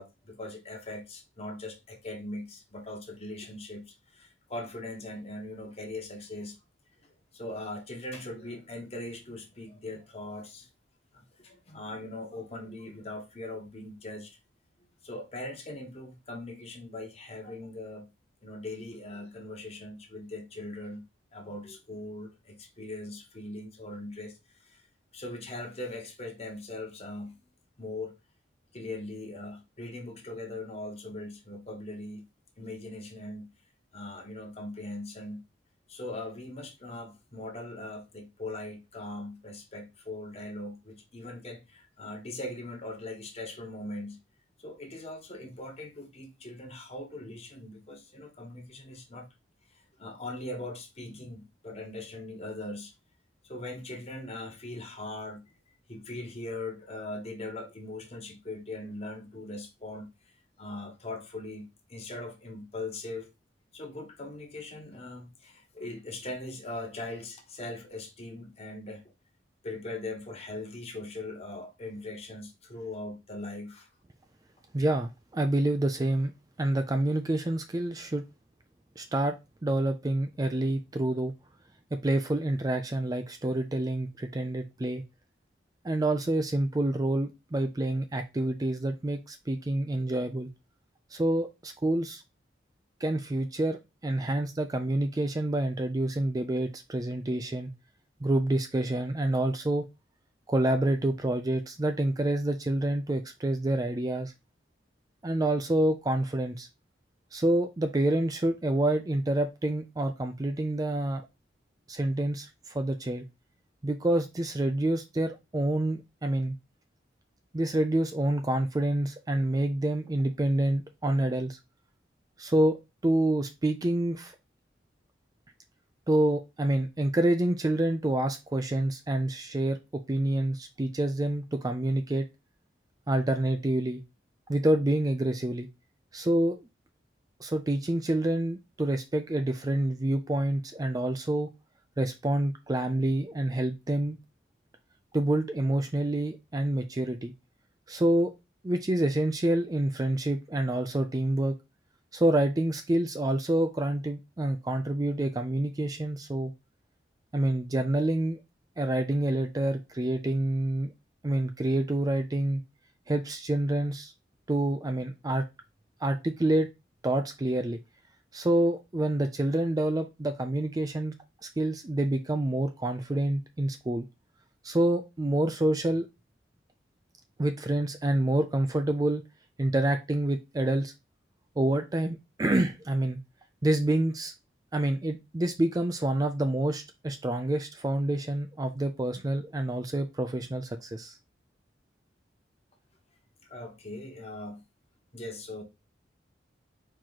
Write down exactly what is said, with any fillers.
because it affects not just academics but also relationships, confidence, and, and you know career success. So uh, children should be encouraged to speak their thoughts, uh, you know, openly without fear of being judged. So parents can improve communication by having uh, you know daily uh, conversations with their children about school experience, feelings, or interests. So which help them express themselves uh, more clearly. Uh, reading books together, you know, also builds vocabulary, imagination, and uh, you know comprehension. So uh, we must uh, model uh, like polite, calm, respectful dialogue, which even can uh, disagreement or like stressful moments. So it is also important to teach children how to listen, because you know communication is not uh, only about speaking but understanding others. So when children uh, feel hard, he feel heard, uh, they develop emotional security and learn to respond uh, thoughtfully instead of impulsive. So good communication uh, it strengthens a child's self-esteem and prepare them for healthy social uh, interactions throughout the life. Yeah, I believe the same. And the communication skill should start developing early through the, a playful interaction like storytelling, pretended play, and also a simple role by playing activities that make speaking enjoyable. So schools can future enhance the communication by introducing debates, presentation, group discussion, and also collaborative projects that encourage the children to express their ideas and also confidence. So the parents should avoid interrupting or completing the sentence for the child, because this reduce their own I mean this reduce own confidence and make them independent on adults. So to speaking f- to I mean encouraging children to ask questions and share opinions teaches them to communicate alternatively without being aggressively. So so teaching children to respect a different viewpoints and also respond calmly and help them to build emotionally and maturity, so which is essential in friendship and also teamwork. So writing skills also contrib- uh, contribute a communication. So I mean journaling, uh, writing a letter, creating I mean creative writing helps children to I mean art, articulate thoughts clearly. So when the children develop the communication skills, they become more confident in school, so more social with friends and more comfortable interacting with adults over time. I mean this brings I mean it this becomes one of the most strongest foundation of their personal and also professional success. Okay. Uh, yes. So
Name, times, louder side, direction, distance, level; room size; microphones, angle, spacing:
voice 1, 0.0-6.6 7.0-10.7 11.1-14.4 15.0-18.1 18.4-24.4 24.6-24.8 25.1-27.4 27.8-28.1 28.7-32.3 32.6-33.5 33.9-35.4 35.9-44.2 44.6-49.3 49.7-52.9 53.5-55.5 55.9-60.1 60.6-63.3 63.7-69.0 69.6-73.9 193.5-194.6 195.1-195.6, left 2 dB, 35° left, 1.1 m, -40 dB
voice 2, 74.7-76.3 76.6-78.2 79.0-79.3 79.6-81.3 81.9-85.0 85.8-90.5 91.1-92.2 93.0-97.7 98.2-99.9 100.5-104.3 105.2-106.7 107.3-111.2 111.9-113.3 113.8-116.6 117.5-121.6 122.4-122.8 123.0-124.4 126.1-132.3 133.1-134.0 134.5-135.7 136.1-136.6 137.4-141.5 142.0-144.2 145.1-147.3 147.9-148.3 148.6-151.5 152.1-156.5 157.3-158.4 158.8-160.9 161.2-162.6 163.1-164.1 164.5-165.4 166.0-166.7 167.0-167.8 168.3-171.1 171.6-174.1 174.6-176.1 177.4-179.2 179.6-180.9 181.6-183.2 183.6-184.3 184.7-191.2, right 1 dB, 20° right, 0.4 m, -27 dB
4.6 x 3.0 x 3.8 m
head